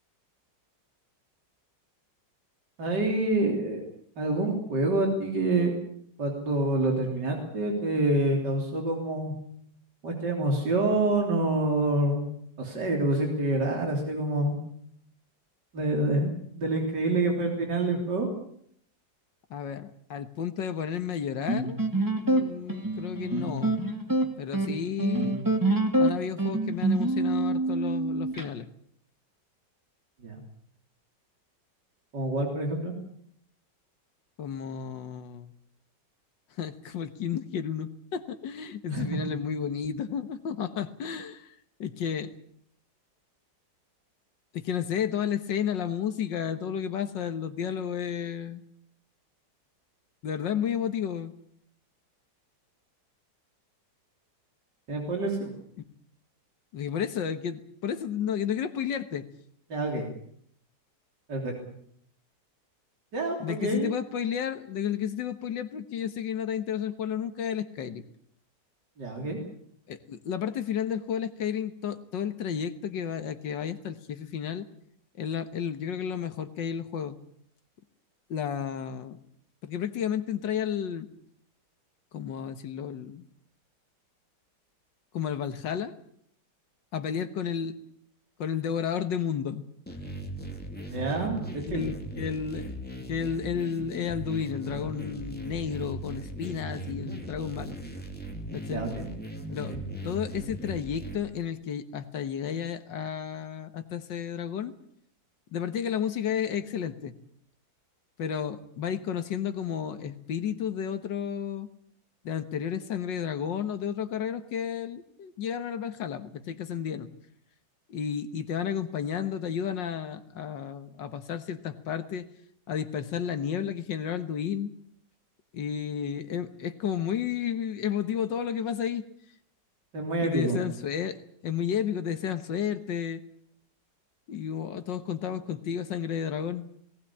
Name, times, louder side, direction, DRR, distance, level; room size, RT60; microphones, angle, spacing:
voice 1, 2.8-3.8 4.2-5.7 6.2-9.3 10.0-12.3 12.6-14.6 15.7-18.3 30.2-30.4 32.1-32.9 38.9-39.2 54.9-55.5 59.7-60.1 61.3-61.5 63.1-63.9 69.0-69.4 90.9-91.9 98.7-99.1 99.7-99.8 129.9-130.6, right 2 dB, 70° right, 2 dB, 4.0 m, -27 dB
voice 2, 19.5-21.8 22.2-23.8 24.4-25.4 26.0-28.7 34.4-35.5 36.6-42.3 44.5-48.6 50.2-51.3 55.8-55.9 56.7-59.2 63.4-68.0 69.9-74.7 75.2-77.2 78.3-79.2 79.6-81.1 82.1-83.3 85.1-85.9 86.9-87.7 88.4-89.6 90.9-91.0 91.6-92.7 93.1-97.8 98.5-98.9 99.5-104.7 105.5-107.1 108.2-111.7 112.2-117.1 117.9-122.3 122.7-124.7 125.5-129.0 130.2-133.2 134.3-136.7, left 8 dB, 85° left, 9 dB, 1.9 m, -32 dB
sound 1, 21.5-28.5, right 2 dB, 10° right, 2.3 m, -26 dB
sound 2, 89.9-101.1, right 1 dB, 5° left, 2.6 m, -38 dB
19.5 x 18.0 x 8.6 m, 0.66 s
omnidirectional pair, 1.9 m